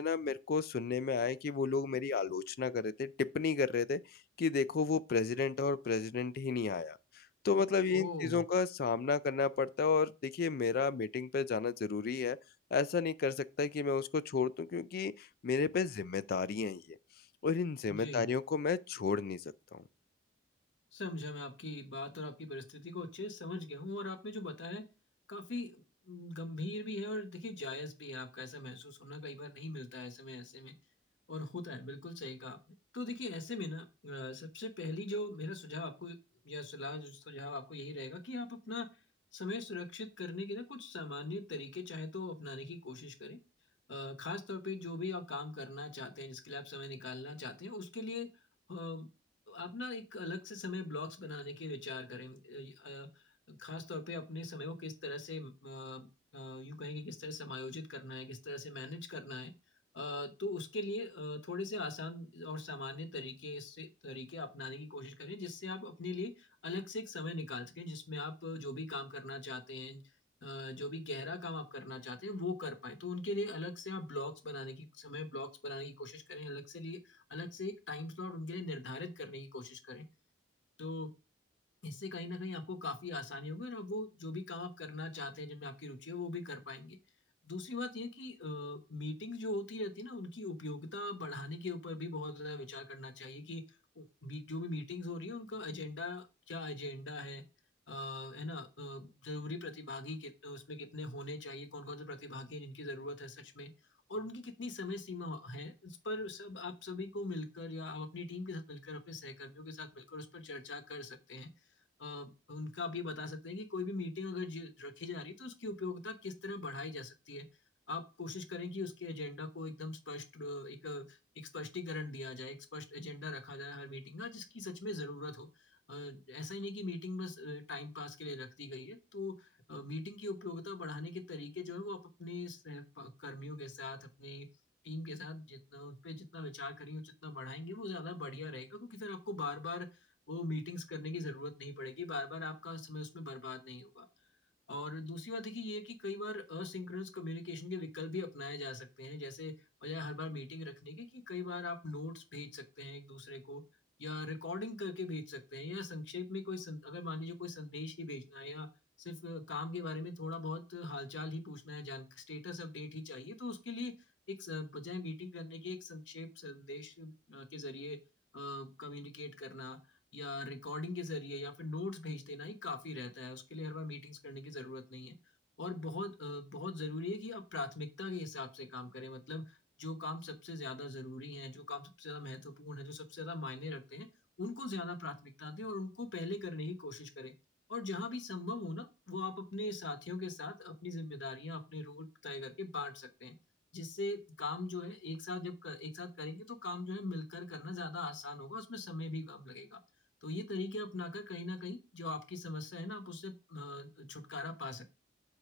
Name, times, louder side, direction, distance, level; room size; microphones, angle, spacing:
voice 1, 0.0-4.0 4.4-7.0 7.4-12.4 12.7-17.0 17.4-19.4 19.7-19.8, left 5 dB, 55° left, 0.4 m, -32 dB
voice 2, 7.9-8.4 17.9-18.3 20.9-24.8 25.3-30.7 31.3-36.2 36.4-38.9 39.3-43.4 43.9-48.3 48.7-49.1 49.5-53.1 53.5-56.1 56.3-59.5 59.9-70.0 70.4-80.0 80.8-81.1 81.8-87.0 87.4-93.6 93.9-97.4 97.9-103.7 104.1-111.5 112.0-117.4 117.9-125.5 125.9-134.5 134.8-139.9 140.3-144.1 144.7-149.5 149.8-153.6 154.0-158.7 159.0-163.9 164.3-168.0 168.3-169.8 170.1-175.1 175.6-179.4 179.8-184.1 184.4-187.3 187.7-193.3 193.7-199.8 200.2-204.8, left 2 dB, 90° left, 1.1 m, -41 dB
7.9 x 2.8 x 5.9 m
head